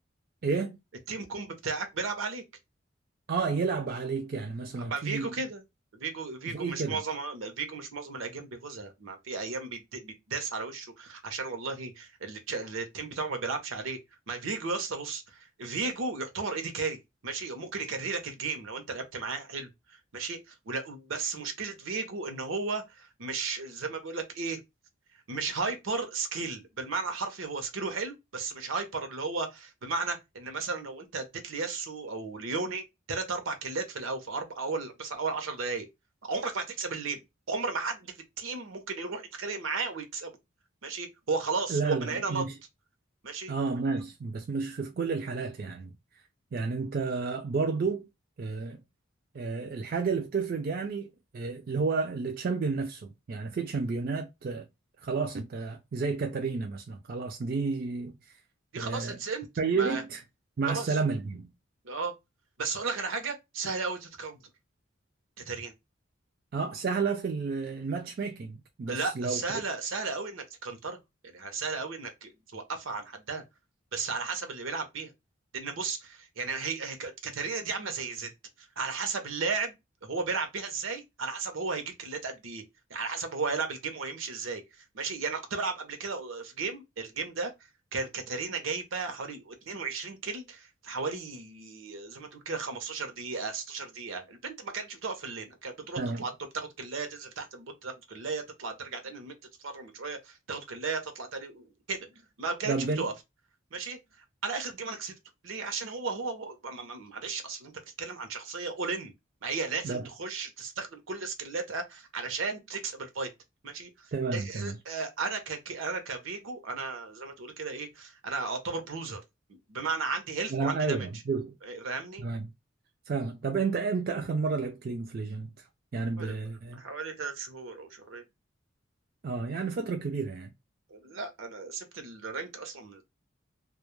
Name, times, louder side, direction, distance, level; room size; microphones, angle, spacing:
voice 1, 0.4-0.8 3.3-5.3 6.5-7.0 41.7-42.5 43.5-45.9 46.5-48.1 48.4-48.8 49.3-54.7 55.0-58.1 58.8-59.2 59.6-60.2 60.6-61.5 66.5-69.4 96.0-96.3 102.6-103.0 109.8-110.0 114.1-114.7 120.5-121.5 122.2-122.5 123.1-125.5 125.9-126.8 129.2-130.5, right 4 dB, 45° right, 0.3 m, -31 dB
voice 2, 1.1-2.4 4.8-5.6 5.9-14.0 14.3-24.6 25.3-35.9 36.2-40.3 40.8-42.4 43.2-43.5 58.7-59.5 59.7-60.0 60.7-61.0 61.8-62.1 62.6-64.4 65.4-65.7 68.9-71.0 71.2-73.4 73.9-75.1 75.5-78.3 78.6-79.8 80.0-82.6 82.9-87.5 87.9-99.3 99.6-102.1 102.4-103.1 103.7-104.0 104.4-105.1 105.4-107.7 108.0-109.1 109.4-113.3 113.6-119.2 119.7-121.1 121.6-122.3 126.2-126.3 126.7-128.2 130.9-133.0, right 4 dB, 80° right, 0.7 m, -35 dB
2.2 x 2.0 x 2.9 m
head